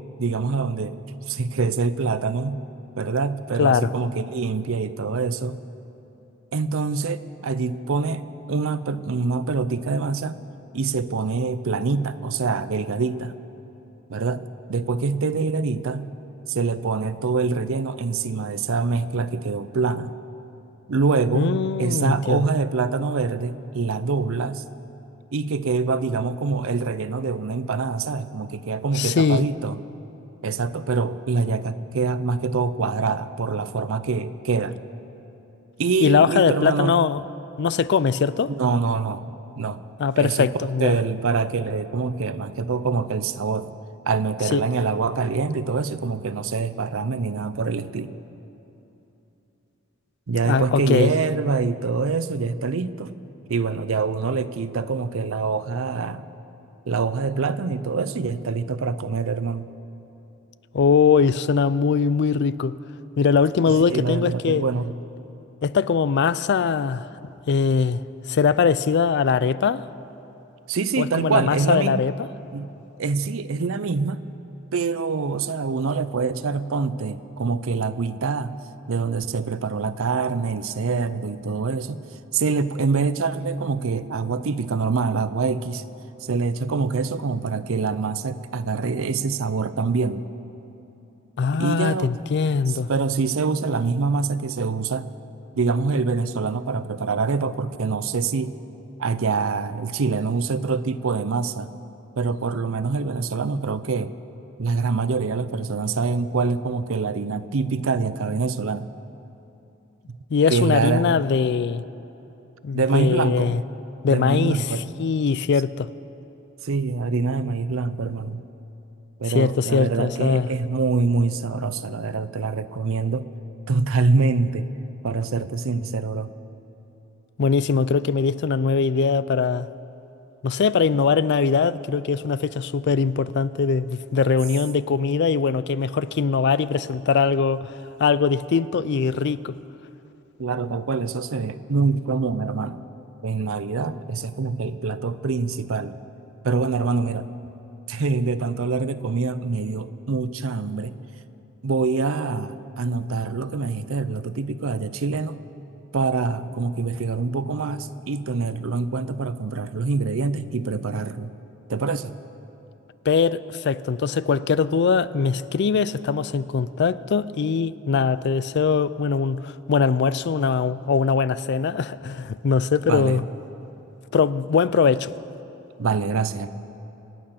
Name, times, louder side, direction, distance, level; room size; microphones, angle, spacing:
voice 1, 0.2-1.0 1.3-2.6 2.9-5.6 6.5-10.4 10.7-13.3 14.1-16.1 16.5-20.1 20.9-24.6 25.3-29.8 30.4-34.8 35.8-36.9 38.5-39.3 39.6-39.8 40.2-43.7 44.1-48.2 50.3-53.1 53.5-56.3 56.9-59.7 63.7-65.0 70.7-72.0 72.5-72.7 73.0-74.2 74.7-78.6 78.9-82.0 82.3-85.8 86.3-90.2 91.5-92.2 92.7-95.1 95.6-98.5 99.0-101.7 102.2-104.1 104.6-108.9 110.5-111.2 112.7-113.6 114.1-114.8 116.6-118.4 119.2-123.3 123.7-124.7 125.0-126.3 140.4-142.8 143.2-146.0 146.4-147.3 147.9-151.0 151.6-155.4 155.9-161.3 161.7-162.1 172.9-173.2 175.8-176.5, right 4 dB, 80° right, 0.6 m, -25 dB
voice 2, 3.6-3.9 21.3-22.4 28.9-29.5 36.0-37.2 37.6-38.5 40.0-41.0 44.5-44.6 50.5-51.1 60.7-62.8 63.2-64.6 65.6-67.1 67.5-68.0 68.3-69.8 71.0-72.3 91.4-92.9 110.3-111.8 112.6-113.6 114.0-115.9 119.3-120.5 127.4-129.7 130.4-139.6 163.1-173.2 174.1-175.1, left 5 dB, 55° left, 0.4 m, -21 dB
26.5 x 8.9 x 5.8 m
head